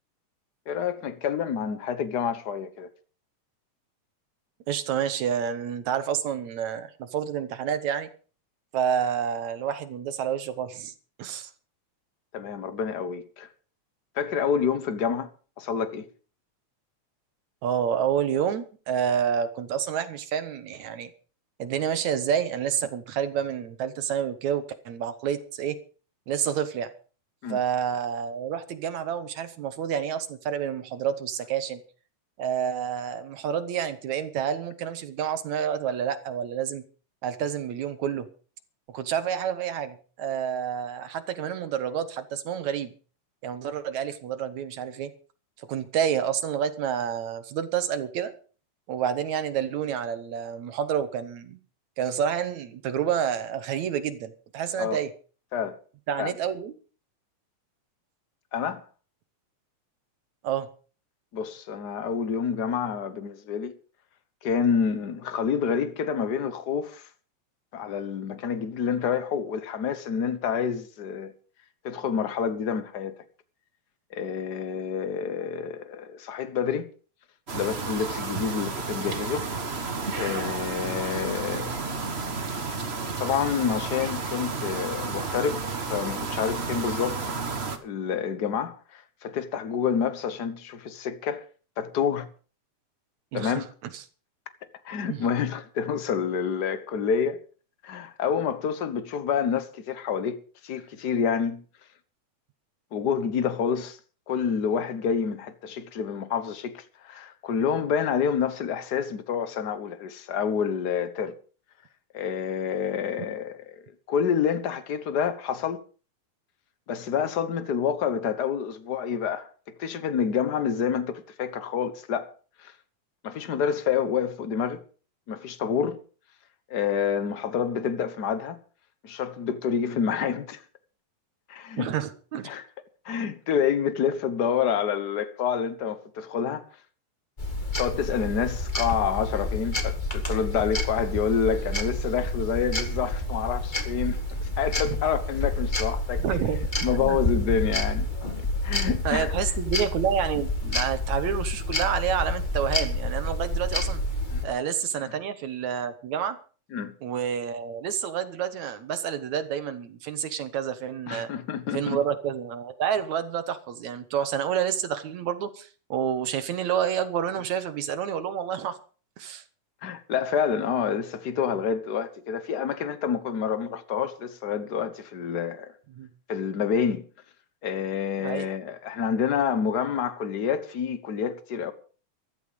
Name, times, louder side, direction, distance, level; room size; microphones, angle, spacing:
voice 1, 0.7-2.9 12.3-13.5 14.1-15.3 15.6-16.1 27.4-27.6 54.7-55.0 55.5-55.8 56.2-56.3 58.5-58.8 61.3-63.7 64.4-67.1 67.7-71.3 71.8-73.2 74.1-76.9 77.5-79.5 80.1-81.7 83.2-87.2 87.8-91.4 91.8-92.3 93.3-93.7 94.8-97.4 97.8-101.6 102.9-104.0 104.3-111.4 112.1-113.7 114.1-115.8 116.9-122.3 122.6-122.7 123.2-124.8 125.3-126.0 126.7-128.6 129.0-130.6 131.5-131.9 132.4-132.6 133.0-136.6 137.8-146.2 146.8-148.1 148.6-149.3 154.3-154.4 156.7-156.9 161.1-162.0 169.8-175.7 176.3-177.1 177.6-181.7, left 7 dB, 50° left, 1.2 m, -28 dB
voice 2, 4.7-8.1 8.7-10.9 11.2-11.5 17.6-21.1 21.6-25.8 26.3-26.9 27.5-31.8 32.4-36.8 37.2-38.3 38.9-42.9 43.4-45.1 45.7-48.3 48.9-51.6 52.0-55.1 56.1-56.7 60.4-60.7 93.3-93.6 93.9-94.0 95.1-95.2 131.8-132.5 146.2-147.2 149.0-154.0 154.4-156.4 157.0-161.3 161.7-168.8 169.2-169.4 176.0-176.1 178.2-178.5, right 8 dB, 70° right, 2.5 m, -29 dB
sound 1, 77.5-87.8, right 4 dB, 40° right, 0.8 m, -31 dB
sound 2, 137.4-154.4, left 2 dB, 20° left, 1.6 m, -29 dB
15.0 x 12.5 x 5.2 m
omnidirectional pair, 3.6 m